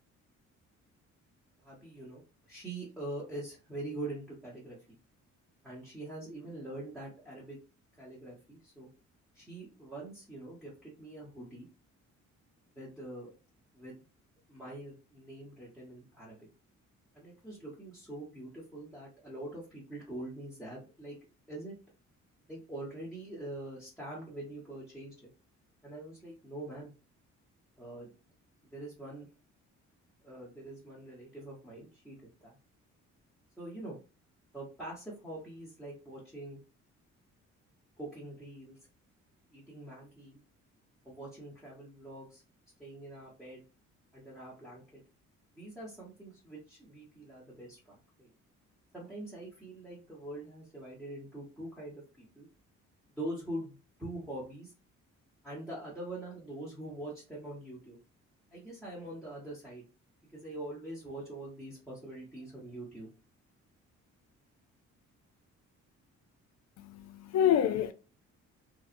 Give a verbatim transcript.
Bhabhi, you know, she uh, is very good into calligraphy, and she has even learned that Arabic calligraphy. So she once, you know, gifted me a hoodie with uh, with my name written in Arabic, and it was looking so beautiful that a lot of people told me, Zab, like, is it like already uh, stamped when you purchased it? And I was like, no, man. Uh, there is one uh, there is one relative of mine. She did that. So you know, uh, passive hobbies like watching cooking reels, eating Maggie, or watching travel vlogs, staying in our bed under our blanket. These are some things which we feel are the best part, right? Sometimes I feel like the world has divided into two kind of people: those who do hobbies, and the other one are those who watch them on YouTube. I guess I am on the other side because I always watch all these possibilities on YouTube. Hmm.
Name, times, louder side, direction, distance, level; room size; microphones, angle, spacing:
voice 1, 1.6-2.2 2.5-4.8 5.6-7.6 7.9-8.9 9.3-11.7 12.7-13.3 13.7-14.0 14.5-16.5 17.1-21.2 21.5-21.7 22.5-25.3 25.8-26.9 27.8-28.1 28.7-29.3 30.2-32.6 33.6-34.0 34.5-36.6 38.0-38.8 39.5-40.4 41.0-42.4 42.8-43.6 44.1-45.0 45.6-48.3 48.9-52.5 53.1-54.7 55.4-58.0 58.5-59.9 60.3-63.1, right 1 dB, ahead, 1.0 m, -44 dB
voice 2, 66.8-67.9, left 10 dB, 60° left, 0.4 m, -27 dB
2.8 x 2.3 x 2.5 m
cardioid pair, 90°, 30 cm